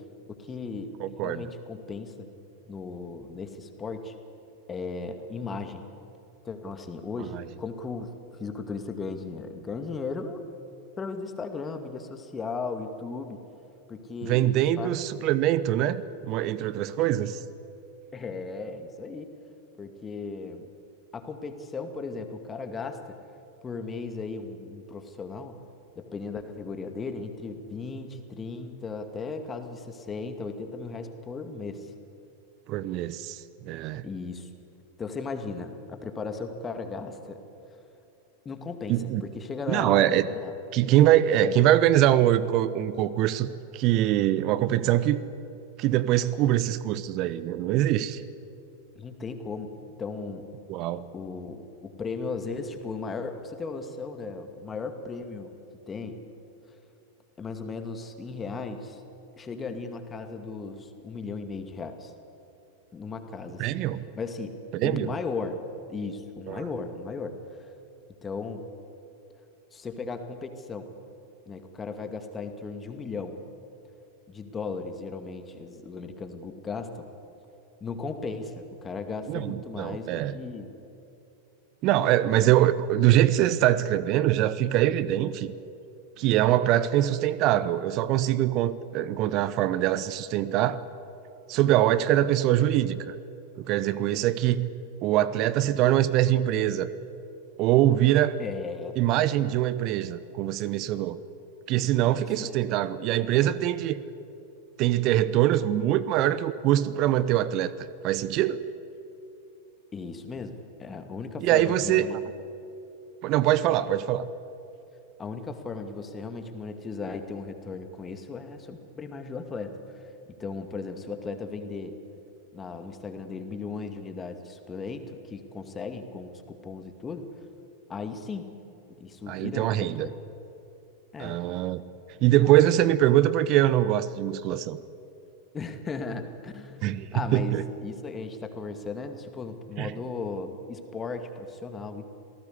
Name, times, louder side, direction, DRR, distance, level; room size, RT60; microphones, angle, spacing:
voice 1, 0.3-1.0 1.2-2.3 2.7-4.1 4.7-5.9 6.4-10.4 11.0-13.4 13.9-14.9 17.0-17.1 18.1-19.3 19.8-20.7 21.1-23.2 23.6-25.6 26.0-31.9 34.0-34.5 35.0-37.4 37.7-37.8 38.4-40.5 49.0-49.7 50.0-50.5 51.1-55.5 55.9-56.2 56.7-56.8 57.4-59.0 59.4-62.1 62.9-63.8 64.2-64.6 64.8-65.6 65.9-67.3 68.2-68.6 69.7-70.9 71.5-73.4 74.3-77.0 77.8-80.7 98.4-98.9 102.0-102.6 109.9-112.2 115.2-120.0 120.3-121.9 122.5-127.3 127.9-128.5 129.0-130.2 131.1-131.4 135.5-136.8 137.1-142.1, left 4 dB, 20° left, 7 dB, 2.3 m, -36 dB
voice 2, 1.0-1.4 7.3-7.4 14.2-17.4 32.7-33.4 33.7-34.1 38.9-39.2 39.7-40.3 40.7-45.2 45.8-48.2 50.7-51.0 63.6-64.1 64.7-65.1 66.5-66.6 79.3-80.4 81.8-85.5 86.2-90.8 91.5-93.1 93.6-94.7 95.0-96.9 97.6-98.4 99.0-101.2 101.7-104.0 104.8-107.7 108.0-108.6 111.4-112.1 113.2-114.3 129.3-130.1 131.2-131.8 132.2-134.8 136.8-137.6 139.8-139.9, right 13 dB, 40° right, 17 dB, 0.9 m, -23 dB
27.5 x 18.5 x 8.3 m, 2.8 s
figure-of-eight pair, 90°, 0 cm